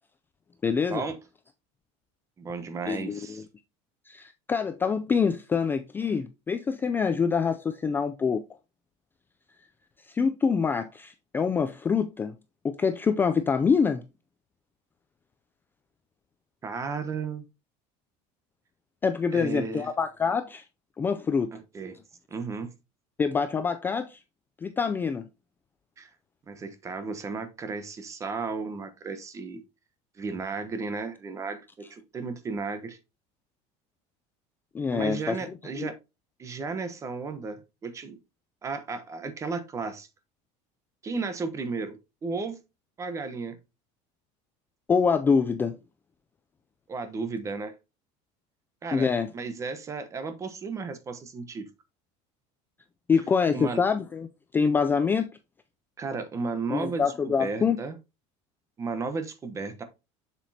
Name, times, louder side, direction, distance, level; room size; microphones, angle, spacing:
voice 1, 0.6-1.0 2.9-3.4 4.1-8.4 10.0-12.4 12.6-14.0 19.0-20.6 21.0-21.5 23.2-24.2 24.6-25.3 34.7-35.4 35.8-35.9 44.9-45.8 48.9-49.3 53.1-55.3 56.7-57.8, left 5 dB, 15° left, 0.3 m, -25 dB
voice 2, 2.4-3.4 16.6-17.4 19.3-19.9 21.5-22.0 22.3-22.7 26.0-26.1 26.5-29.6 30.1-33.0 34.9-35.9 36.4-38.2 38.6-40.1 41.0-42.0 42.2-42.6 43.0-43.6 46.9-47.7 48.8-51.7 53.5-53.8 56.0-58.0 58.8-59.8, right 4 dB, 20° right, 0.9 m, -34 dB
7.3 x 6.8 x 2.8 m
cardioid pair, 160°, 15 cm